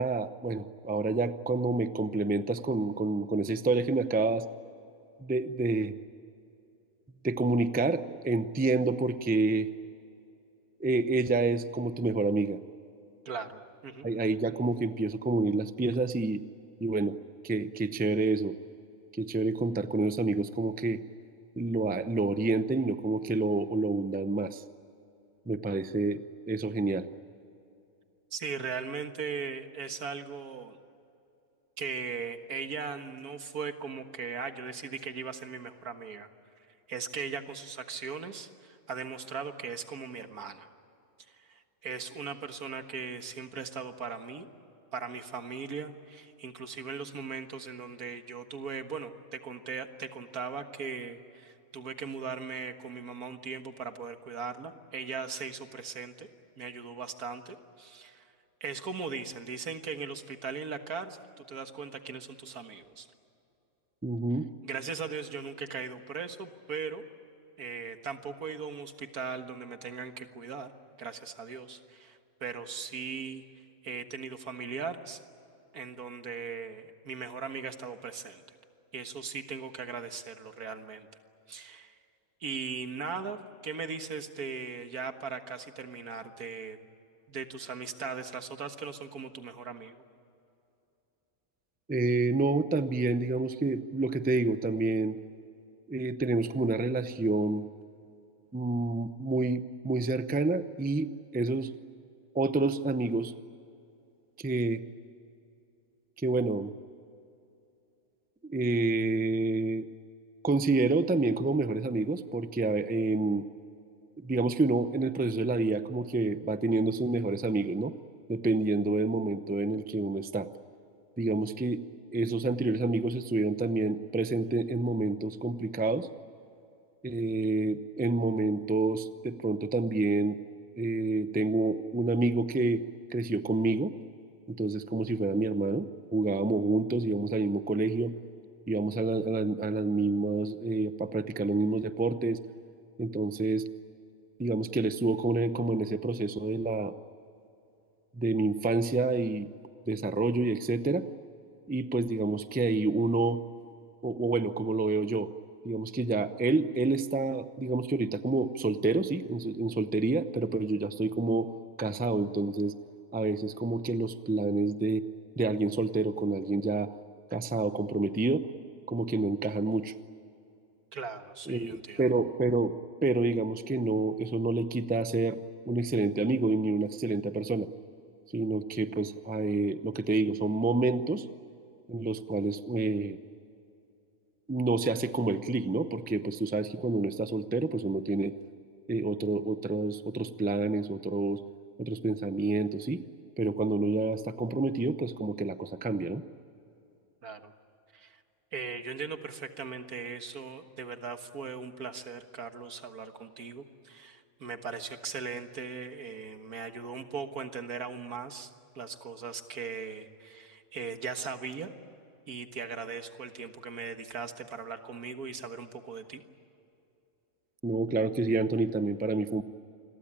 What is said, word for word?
Ah, bueno, ahora ya cuando me complementas con, con- con esa historia que me acabas de, de- de comunicar, entiendo por qué eh, ella es como tu mejor amiga. Claro. Ujú. Ahí, ahí ya como que empiezo como a unir las piezas y, y bueno, qué, qué chévere eso, qué chévere contar con esos amigos como que lo, a- lo orienten y no como que lo, lo hundan más. Me parece eso genial. Sí, realmente es algo que ella no fue como que, ah, yo decidí que ella iba a ser mi mejor amiga. Es que ella con sus acciones ha demostrado que es como mi hermana. Es una persona que siempre ha estado para mí, para mi familia, inclusive en los momentos en donde yo tuve, bueno, te conté, te contaba que tuve que mudarme con mi mamá un tiempo para poder cuidarla. Ella se hizo presente, me ayudó bastante. Es como dicen, dicen que en el hospital y en la cárcel tú te das cuenta quiénes son tus amigos. Ujú. Gracias a Dios yo nunca he caído preso, pero eh, tampoco he ido a un hospital donde me tengan que cuidar, gracias a Dios. Pero sí he tenido familiares en donde mi mejor amiga ha estado presente. Y eso sí tengo que agradecerlo realmente. Y nada, ¿qué me dices de ya para casi terminar de, de tus amistades, las otras que no son como tu mejor amigo? Eh, no, también digamos que lo que te digo, también eh, tenemos como una relación mm, muy, muy cercana y esos otros amigos que, que bueno, eh, considero también como mejores amigos porque a ver, en- digamos que uno en el proceso de la vida como que va teniendo sus mejores amigos, ¿no? Dependiendo del momento en el que uno está. Digamos que esos anteriores amigos estuvieron también presentes en momentos complicados, eh, en momentos de pronto también eh, tengo un amigo que creció conmigo, entonces como si fuera mi hermano, jugábamos juntos, íbamos al mismo colegio, íbamos a, la- a la- a las mismas, eh, a practicar los mismos deportes, entonces digamos que él estuvo como en, como en ese proceso de la, de mi infancia y desarrollo y etcétera. Y pues digamos que ahí uno, o, o bueno, como lo veo yo, digamos que ya él, él está, digamos que ahorita como soltero, sí, en, sol- en soltería, pero, pero yo ya estoy como casado, entonces a veces como que los planes de, de alguien soltero con alguien ya casado, comprometido, como que no encajan mucho. Claro, sí, yo Eh, entiendo. pero, pero, pero digamos que no, eso no le quita a ser un excelente amigo ni una excelente persona, sino que pues eh, lo que te digo, son momentos en los cuales eh, no se hace como el clic, ¿no? Porque pues tú sabes que cuando uno está soltero, pues uno tiene eh, otro- otros, otros planes, otros, otros pensamientos, ¿sí? Pero cuando uno ya está comprometido, pues como que la cosa cambia, ¿no? Claro. Eh, yo entiendo perfectamente eso. De verdad fue un placer, Carlos, hablar contigo. Me pareció excelente. Eh, me ayudó un poco a entender aún más las cosas que eh, ya sabía y te agradezco el tiempo que me dedicaste para hablar conmigo y saber un poco de ti. No, claro que sí, Anthony, también para mí fue un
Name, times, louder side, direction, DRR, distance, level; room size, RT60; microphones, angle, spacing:
voice 1, 0.0-4.5 5.2-5.9 7.2-9.7 10.8-12.6 14.0-16.4 16.8-17.2 17.4-18.5 19.1-21.0 21.6-24.6 25.5-27.1 64.0-64.5 91.9-95.2 95.9-97.7 98.5-101.7 102.3-103.3 104.4-104.8 106.2-106.7 108.4-109.9 110.4-113.5 114.2-117.9 118.3-120.5 121.2-121.8 122.1-126.1 127.0-130.4 130.8-132.8 133.1-133.9 134.5-138.1 138.7-142.4 143.0-143.7 144.4-146.9 148.1-149.5 149.9-151.1 151.7-153.4 154.0-155.3 155.6-161.5 161.8-162.7 163.1-165.0 165.4-166.9 167.3-168.4 168.9-169.9 171.5-172.7 173.0-175.4 175.6-177.7 178.3-181.3 181.9-183.2 184.5-188.4 188.9-191.4 191.8-193.0 193.4-196.2 217.6-219.4, right 3 dB, 10° right, 12 dB, 0.4 m, -28 dB
voice 2, 13.3-14.1 28.3-30.8 31.8-36.3 36.6-40.7 41.3-44.5 44.9-56.3 56.6-58.3 58.6-63.1 64.6-67.0 67.6-70.7 71.0-73.4 73.8-75.2 75.7-78.4 78.9-81.1 81.5-82.0 82.4-83.4 83.6-86.9 87.3-90.0 170.9-172.0 197.2-197.5 197.9-198.2 198.5-208.5 208.8-211.7 212.3-216.2, right 5 dB, 85° right, 8 dB, 2.0 m, -39 dB
28.0 x 22.0 x 8.9 m, 2.7 s
omnidirectional pair, 1.5 m